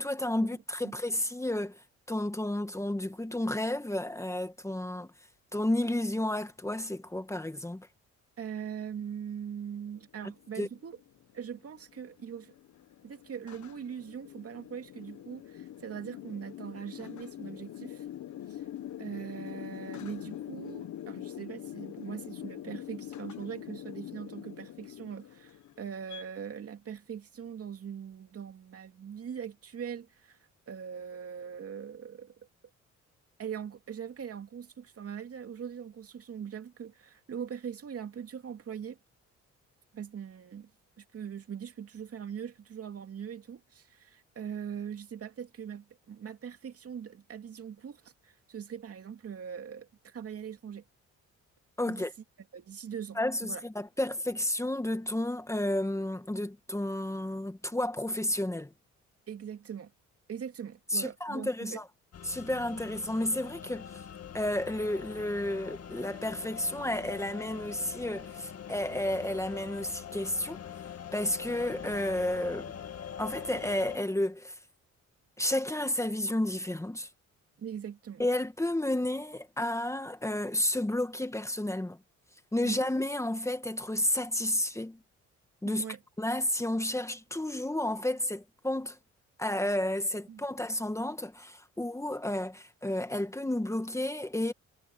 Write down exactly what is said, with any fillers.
toi, tu as un but très précis, euh, ton, ton, ton, du coup, ton rêve, euh, ton, ton illusion à toi, c'est quoi, par exemple? Euh, alors, bah, De- du coup, je pense que il faut... peut-être que le mot illusion, faut pas l'employer parce que du coup, ça voudra dire qu'on n'atteindra jamais son objectif. Euh, mais du coup, alors, je sais pas si pour moi c'est une perfection. Enfin, je voudrais que ce soit défini en tant que perfection. euh, euh, la perfection dans une dans ma vie actuelle. euh, Elle est en... J'avoue qu'elle est en construction. Enfin, ma vie aujourd'hui est en construction. Donc, j'avoue que le mot perfection, il est un peu dur à employer. Parce qu'on... Je peux... je me dis, je peux toujours faire mieux, je peux toujours avoir mieux et tout. Euh, je sais pas, peut-être que ma, ma perfection de- à vision courte, ce serait par exemple euh, travailler à l'étranger Ok. d'ici euh, d'ici deux ans. Ça, ce Voilà. serait la perfection de ton, euh, de ton toi professionnel. Exactement. Exactement. Voilà. Super Bon, intéressant. mais- Super intéressant. Mais c'est vrai que euh, le, le- la perfection, elle, elle amène aussi, euh, elle, elle- elle amène aussi question parce que, euh, en fait, elle, elle- chacun a sa vision différente et Exactement. elle peut mener à euh, se bloquer personnellement. Ne jamais, en fait, être satisfait de ce Ouais. qu'on a si on cherche toujours en fait cette pente, euh, cette pente ascendante où euh, euh, elle peut nous bloquer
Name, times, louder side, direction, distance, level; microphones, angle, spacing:
voice 1, 0.0-1.8 2.1-5.1 5.5-7.9 10.6-10.7 51.8-52.1 53.1-58.7 60.9-61.8 62.2-63.8 64.3-70.6 71.1-72.7 73.2-74.6 75.4-77.1 78.2-82.0 82.5-85.0 85.6-85.8 86.2-89.0 89.4-94.5, left 1 dB, 10° left, 1.8 m, -31 dB
voice 2, 8.4-11.0 11.3-12.5 13.0-18.1 18.5-18.6 19.0-30.4 30.7-32.4 33.4-39.0 39.9-40.7 41.0-50.8 51.9-52.0 52.5-53.6 59.3-59.9 60.3-61.8 77.6-78.2 82.6-82.9 85.6-86.0 90.3-90.4, right 8 dB, 50° right, 2.5 m, -41 dB
sound 1, 9.9-26.2, left 12 dB, 70° left, 1.5 m, -44 dB
sound 2, 62.1-74.0, left 8 dB, 55° left, 2.1 m, -43 dB
cardioid pair, 90°, 30 cm